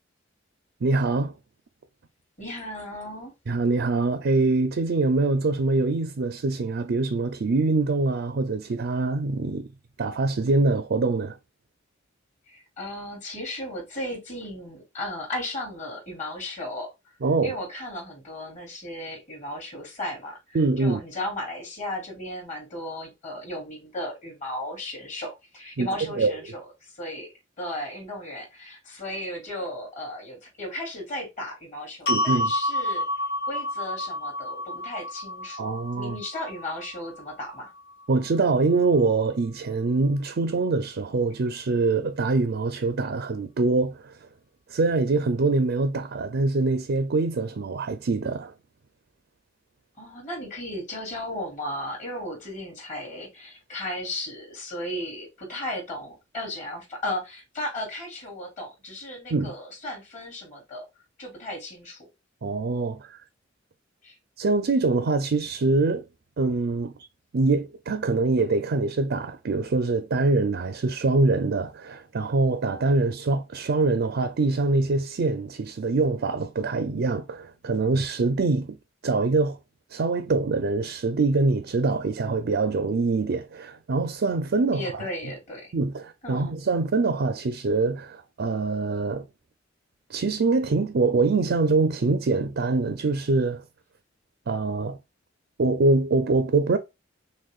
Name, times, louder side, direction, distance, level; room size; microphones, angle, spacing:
voice 1, 0.8-1.3 3.5-9.7 10.0-11.4 17.2-17.5 20.5-21.0 25.8-25.9 26.2-26.4 32.1-32.5 35.6-36.2 38.1-44.2 44.7-48.5 59.3-59.5 62.4-63.2 64.4-66.1 66.4-66.9 67.3-78.8 79.0-79.6 79.9-85.1 85.7-89.3 90.1-93.6 94.5-95.0 95.6-96.8, right 3 dB, 60° right, 0.5 m, -24 dB
voice 2, 2.4-3.3 12.5-16.9 17.4-27.3 27.6-33.0 33.5-35.7 36.0-37.7 50.0-60.9 61.2-62.1 64.0-64.1 84.7-85.7 86.2-86.6, left 1 dB, 40° left, 2.7 m, -35 dB
sound 1, 32.1-38.3, left 1 dB, 55° left, 1.3 m, -30 dB
6.3 x 2.2 x 2.3 m
head